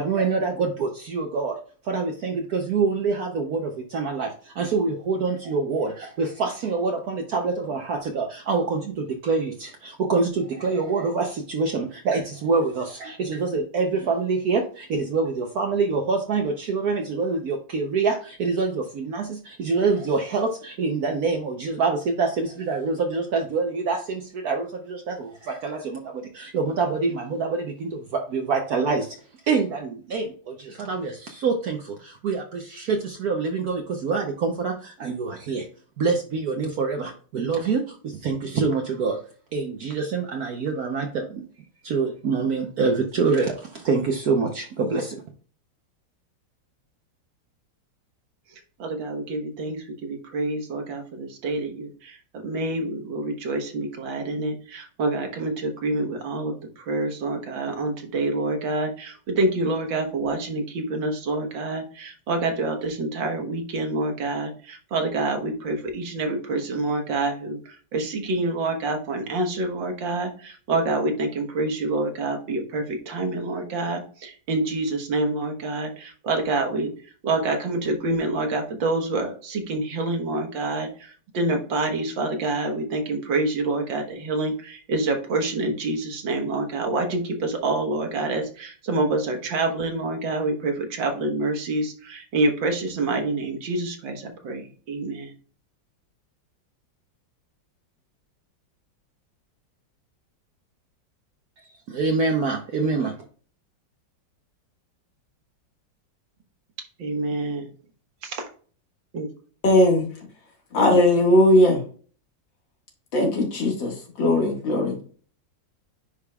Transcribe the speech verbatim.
No any other God but you, God. Father, we thank you because you only have the word of eternal life. And so we hold on to your word. We fasten your word upon the tablet of our hearts, God. And we'll continue to declare it. We'll continue to declare your word over situation that it is well with us. It is well with every family here. It is well with your family, your husband, your children. It is well with your career. It is well with your finances. It is well with your health. In the name of Jesus. Bible says that same spirit that rose up Jesus Christ dwells in you. That same spirit that rose up Jesus Christ will vitalize your mother body. Your mother body, my mother body begin to be vitalized. In the name of Jesus. Father, we are so thankful. We appreciate the Spirit of living God because you are the comforter and you are here. Blessed be your name forever. We love you. We thank you so much, God. In Jesus' name, and I yield my mic to Mommy uh, Victoria. Thank you so much. God bless you. Father God, we give you thanks. We give you praise, Lord God, for this day that you have made. We will rejoice and be glad in it. Lord God, I come into agreement with all of the prayers, Lord God, on today, Lord God. We thank you, Lord God, for watching and keeping us, Lord God. Lord God, throughout this entire weekend, Lord God. Father God, we pray for each and every person, Lord God, who are seeking you, Lord God, for an answer, Lord God. Lord God, we thank and praise you, Lord God, for your perfect timing, Lord God. In Jesus' name, Lord God. Father God, we, Lord God, come into agreement, Lord God, for those who are seeking healing, Lord God, within their bodies, Father God. We thank and praise you, Lord God, that healing is their portion in Jesus' name, Lord God. Watch and keep us all, Lord God, as some of us are traveling, Lord God. We pray for traveling mercies. In your precious and mighty name, Jesus Christ, I pray. Amen. Amen, ma. Amen, ma. Amen. Amen. Hallelujah. Thank you, Jesus. Glory, glory.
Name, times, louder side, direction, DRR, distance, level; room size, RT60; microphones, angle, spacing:
voice 1, 0.0-1.6 1.8-29.2 29.5-35.7 36.0-39.2 39.5-41.5 41.8-45.2 101.9-103.1, right 4 dB, 60° right, 3 dB, 1.2 m, -26 dB
voice 2, 48.5-95.3 107.0-107.7 108.2-108.4 109.1-109.3, right 2 dB, 85° right, 4 dB, 2.1 m, -27 dB
voice 3, 109.6-110.1 110.7-111.8 113.1-115.0, left 1 dB, 90° left, 1 dB, 2.6 m, -19 dB
9.7 x 5.1 x 2.3 m, 0.42 s
omnidirectional pair, 2.0 m